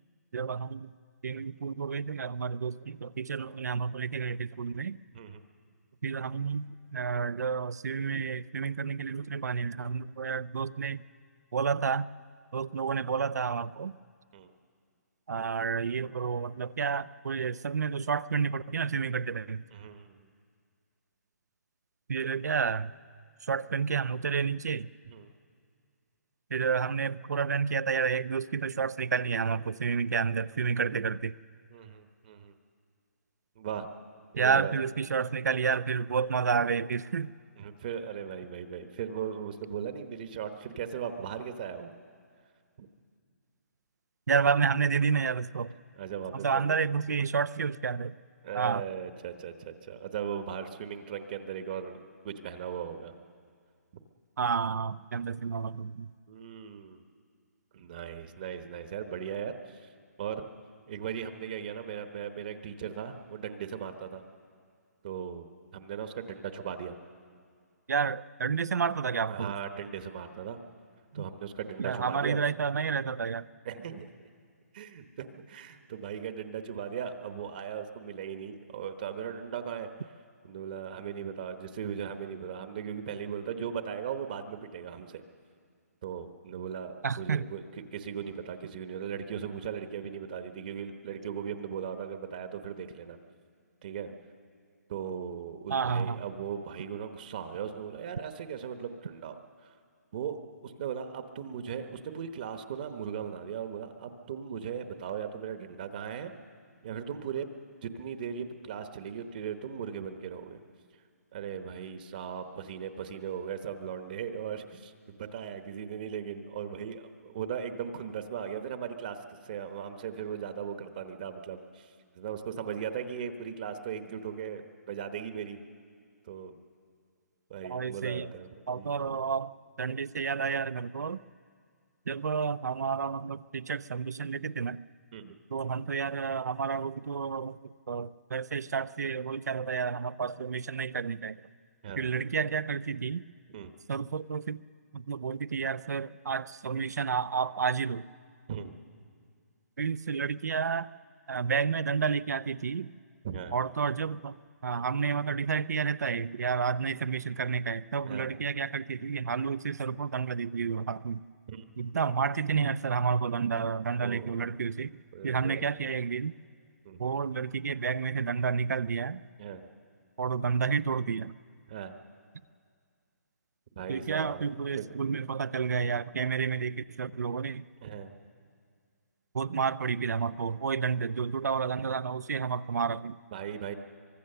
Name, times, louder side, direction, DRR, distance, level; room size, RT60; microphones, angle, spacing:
voice 1, 0.3-0.9 1.2-5.0 6.0-11.0 11.5-12.1 12.5-13.9 15.3-19.6 22.1-22.9 23.5-24.9 26.5-31.3 34.4-37.3 44.3-45.7 46.3-48.1 48.5-48.8 54.4-56.1 67.9-69.6 71.1-71.2 71.8-73.4 87.0-87.5 95.7-96.2 127.7-128.3 128.7-129.5 129.8-131.2 132.1-134.8 135.5-141.4 142.0-143.2 143.9-144.6 144.9-148.1 149.8-150.9 151.3-152.9 153.5-154.4 154.6-161.2 161.8-164.9 165.2-166.3 167.0-169.2 170.2-171.3 173.9-177.6 179.3-183.2, right 6 dB, 85° right, 17 dB, 0.6 m, -30 dB
voice 2, 19.7-20.3 25.0-25.3 31.7-32.5 33.6-33.9 34.3-34.7 37.6-41.9 42.8-42.9 46.0-46.8 48.4-53.1 53.9-54.0 56.3-57.0 57.7-59.9 60.2-60.4 60.9-64.2 65.0-65.5 65.7-66.9 69.3-70.6 71.1-72.4 73.6-74.3 74.7-79.9 80.4-85.2 86.0-93.2 93.8-94.1 94.9-99.7 100.1-100.4 100.6-106.3 106.8-107.5 107.8-110.6 111.3-119.2 119.4-121.9 122.2-125.6 126.3-126.6 127.5-129.2 135.1-135.4 141.8-142.1 143.5-143.7 148.5-148.7 153.2-153.6 158.1-158.5 161.5-161.7 164.0-164.5 165.1-165.9 166.8-167.0 169.4-169.6 171.7-172.0 173.8-174.5 174.8-174.9 177.8-178.1 183.3-183.7, right 8 dB, 30° right, 8 dB, 1.0 m, -38 dB
24.0 x 21.5 x 6.7 m, 2.1 s
hypercardioid pair, 170°, 9 cm